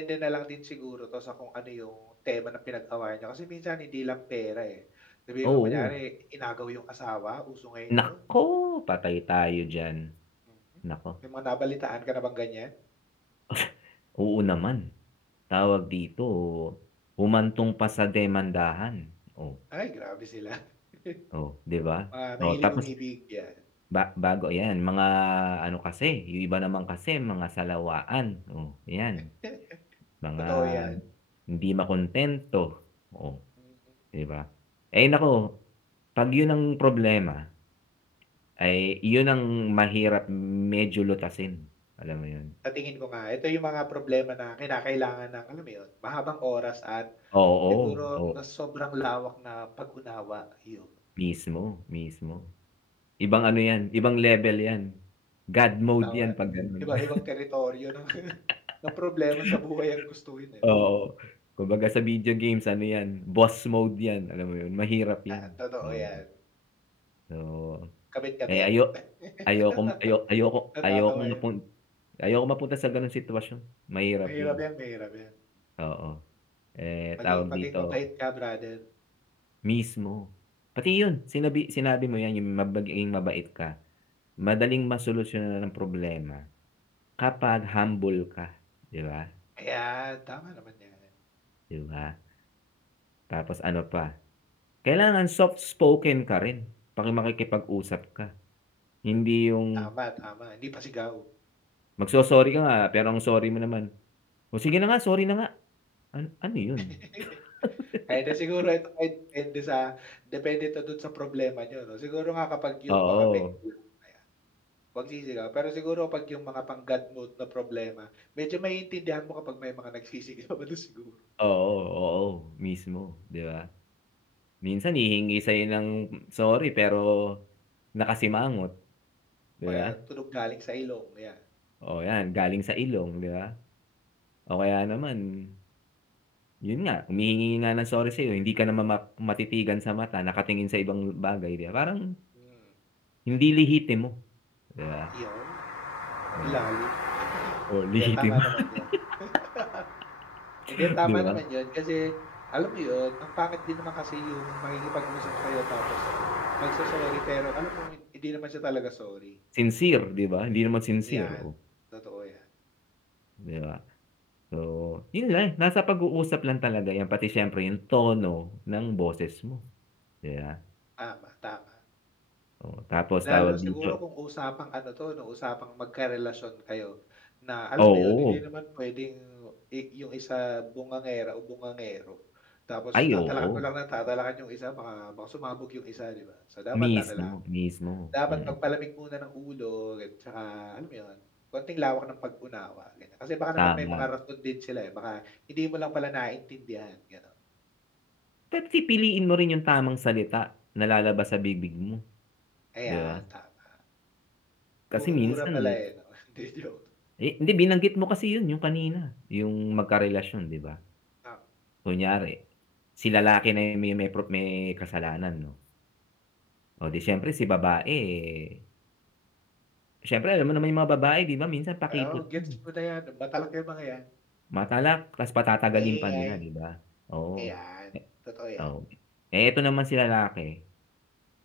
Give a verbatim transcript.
Depende na lang din siguro 'to sa kung ano yung tema na pinag-awayan niyo kasi minsan hindi lang pera, eh. Sabihin mo Oo. kunyari inagaw yung asawa, uso ngayon yun. Naku! Patay tayo diyan. Mhm. Naku. May mga nabalitaan ka na bang ganyan? Oo naman. Tawag dito, humantong pa sa demandahan, oh. Ay, grabe sila. Oh, 'di ba? Mga Oh, mahilig tapos umibig, 'yan. ba bago 'yan mga ano kasi, yung iba naman kasi mga salawaan, oh, 'yan. Mga Totoo 'yan. hindi makuntento, oh, Mm. 'di ba? Eh, naku, 'pag yun ang problema, ay yun ang mahirap medyo lutasin, alam mo yun? Sa tingin ko nga, ito yung mga problema na kinakailangan ng, alam mo yun, mahabang oras at Oo, siguro o mas sobrang lawak na pag-unawa, yun. Mismo, mismo. Ibang ano 'yan, ibang level 'yan. God mode Tama. 'yan 'pag gano'n. Iba-ibang teritoryo ng ng problema sa buhay ang gustuhin, eh. Oo. Kumbaga sa video games ano 'yan, boss mode 'yan, alam mo yun, mahirap Ah, 'yan, totoo oo. 'yan. Oo. Eh, Kabit-kabit. ayo ayokong ayo ayoko Natatawa ayokong yun. mapun ayokong mapunta sa gano'ng sitwasyon, mahirap Mahirap 'yun. 'yan, mahirap 'yan. Oo. Eh, Maging tawag maging dito mabait ka brother. Mismo. Pati yun, sinabi sinabi mo 'yan, yung mab maging mabait ka. Madaling masolusyunan ang problema kapag humble ka, 'di ba? Ayan, tama naman 'yan. 'Di ba? Tapos ano pa, kailangan soft spoken ka rin 'pag makikipag-usap ka. Hindi yung Tama, tama. Hindi pasigaw. magso-sorry ka nga, pero ang sorry mo naman, "O sige na nga, sorry na nga." An ano yun? Ay, 'di siguro ito ay depende sa depende 'to dun sa problema niyo 'no. Siguro nga kapag yung mga Oo. ayan, 'wag sisigaw. Pero siguro 'pag yung mga pang God mode na problema, medyo maiintindihan mo kapag may mga nagsisigaw ano siguro. Oo, oo, mismo, 'di ba? Minsan hihingi sa'yo ng sorry pero nakasimangot, 'di O ba? 'yan, tunog galing sa ilong, 'yan. Oh, 'yan, galing sa ilong, 'di ba? O kaya naman yun nga, humihingi nga ng sorry sa'yo, hindi ka naman ma matitigan sa mata, nakatingin sa ibang bagay, 'di ba, parang Hmm. hindi lihitimo, 'di ba? Yun. Oh. Ilalim. Oh, 'Di tama lihitimo. naman yun. Hindi, 'Di tama ba? naman yun kasi alam mo yun, ang pangit din naman kasi yung makikipag-usap sa'yo tapos magso-sorry pero alam mong hindi naman siya talaga sorry. Sincere, 'di ba? Hindi naman sincere, 'Yan, oh. totoo 'yan. 'Di ba? So, yun lang, nasa pag-uusap lang talaga 'yan, pati siyempre yung tono ng boses mo, 'di ba? Tama, tama. Oh, tapos Lalo tawag siguro dito kung usapang ano 'to 'no, usapang magkarelasyon kayo na alam mo yun, hindi Oo. naman puwedeng i yung isa bungangera o bungangero tapos Ay, tatalakan mo oo. lang ng tatalakan yung isa baka baka sumabog yung isa, 'di ba? So, dapat ano lang, Mismo, mismo, dapat mm. magpalamig muna ng ulo at tsaka alam mo yun, konting lawak ng pag-unawa, ganyan. Kasi baka naman may mga Tama. rason din sila, eh, baka hindi mo lang pala naiintindihan, gano'n. Ba't pipiliin mo rin yung tamang salita na lalabas sa bibig mo, 'di ba? Ayan, tama. Kasi Puro mura minsan pala, eh, 'no? Hindi, joke. Eh, hindi binanggit mo kasi yun, yung kanina, yung magkarelasyon, 'di ba? Ah. Kunyari, si lalaki na yung may may pro may kasalanan 'no? Oh, 'di siyempre si babae, eh siyempre alam mo naman yung mga babae 'di ba minsan Oo, pakipot gets yan. ko na 'yan, matalak yung mga 'yan. Matalak ta's patatagalin pa nila, Maingay. 'di ba? Oo. Ayan, Eh totoo 'yan. oh, eh, eto naman si lalaki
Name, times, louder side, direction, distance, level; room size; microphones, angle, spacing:
voice 1, 0.0-8.1 11.2-12.7 19.7-20.6 21.0-21.1 22.1-23.5 29.4-29.6 30.4-31.0 33.6-33.7 42.7-47.0 47.8-50.9 56.0-56.3 56.8-58.3 59.0-60.6 65.3-66.3 68.1-68.7 69.4-69.5 69.9-70.0 70.9-71.4 74.2-75.3 77.2-78.8 89.6-91.0 99.8-101.2 107.1-107.3 108.1-113.7 114.0-114.1 114.9-117.3 117.5-118.1 118.4-121.1 129.6-131.3 142.4-142.7 145.1-145.6 146.4-147.6 148.0-148.9 149.2-149.3 149.6-149.8 150.7-152.1 152.5-156.1 156.6-159.3 161.1-161.4 161.9-162.4 171.0-171.8 173.2-182.2 182.7-186.4 186.6-187.3 188.1-191.1 191.5-197.2 202.7-203.4 204.9-206.7 211.2-211.4 221.9-222.4 222.6-224.0 225.7-226.4 227.4-227.9 228.4-228.7, equal, 5° left, 1.1 m, -34 dB
voice 2, 5.4-5.9 7.9-10.1 10.8-11.1 13.5-13.7 14.2-14.9 15.5-16.8 17.2-19.1 19.4-19.6 21.3-22.1 22.4-22.7 23.9-29.3 30.2-31.0 31.5-32.8 33.2-33.4 34.1-34.5 34.9-35.5 36.2-37.5 38.6-41.6 42.0-42.5 47.3-48.3 51.2-52.5 53.2-54.9 55.5-56.9 59.4-59.6 60.6-65.5 65.8-66.1 67.3-67.9 68.5-68.9 69.5-71.6 72.2-73.6 73.9-74.5 75.8-76.2 76.8-78.0 79.6-80.3 80.8-83.7 84.4-86.4 87.2-88.5 88.9-89.3 91.7-92.1 93.3-94.1 94.8-96.7 97.0-98.3 99.0-99.9 102.0-103.9 104.5-105.5 106.1-106.9 107.2-107.4 107.6-108.0 112.9-113.5 121.4-123.7 124.6-127.4 127.9-128.7 129.6-130.0 131.8-133.5 134.5-135.5 136.6-142.2 143.3-144.1 144.8-145.1 146.4-146.5 147.7-148.9 150.7-151.4 159.5-161.5 163.4-163.8 164.5-169.6 170.2-170.6 172.6-174.0 177.8-178.4 182.9-183.6 186.7-188.4 193.6-194.0 198.5-200.5 200.8-202.0 202.9-203.2 204.9-205.7 207.2-210.8 211.9-212.4 213.0-215.5 216.8-218.6 220.0-222.6 224.5-226.7 227.1-227.5 228.6-228.8 229.3-230.6, left 4 dB, 30° left, 0.3 m, -26 dB
sound 1, 144.8-157.9, left 3 dB, 90° left, 1.6 m, -35 dB
11.5 x 4.6 x 2.5 m
head